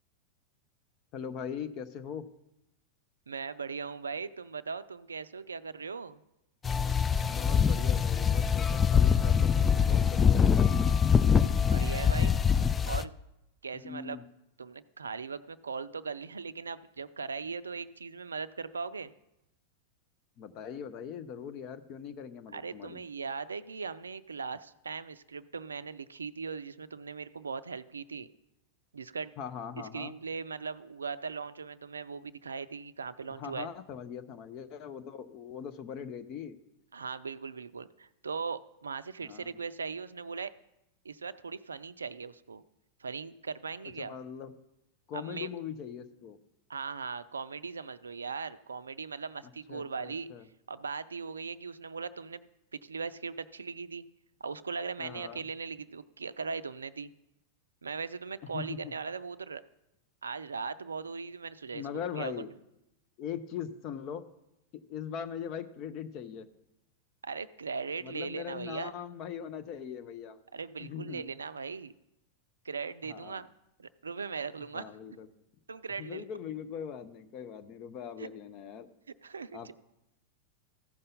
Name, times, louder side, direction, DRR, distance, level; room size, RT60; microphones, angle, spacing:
voice 1, 1.1-2.2 7.3-10.7 13.7-14.2 20.4-23.0 29.4-30.1 33.3-36.6 39.2-39.6 44.0-44.5 45.1-46.4 49.7-50.4 55.0-55.5 58.5-58.9 61.7-62.5 63.2-64.3 64.7-66.5 68.0-70.4 70.8-71.2 73.1-73.4 74.7-75.3 76.0-78.9 79.5-79.7, left 8 dB, 40° left, 10 dB, 0.8 m, -41 dB
voice 2, 3.3-6.2 11.6-12.4 12.9-13.1 13.6-14.2 14.6-19.1 22.5-28.3 28.9-29.4 29.9-33.7 36.9-40.5 41.0-42.6 43.0-44.2 45.1-45.5 46.7-50.3 50.7-52.4 52.7-54.0 54.4-57.1 57.8-59.6 60.2-61.9 62.2-62.3 67.2-68.9 70.5-71.9 72.6-73.5 73.8-74.9 75.7-76.2 78.2-78.3 79.2-79.7, right 5 dB, 75° right, 14 dB, 0.4 m, -39 dB
sound 1, 6.6-13.0, left 7 dB, 20° left, 0.3 m, -24 dB
14.5 x 5.5 x 5.4 m, 0.89 s
figure-of-eight pair, 90°, 0 cm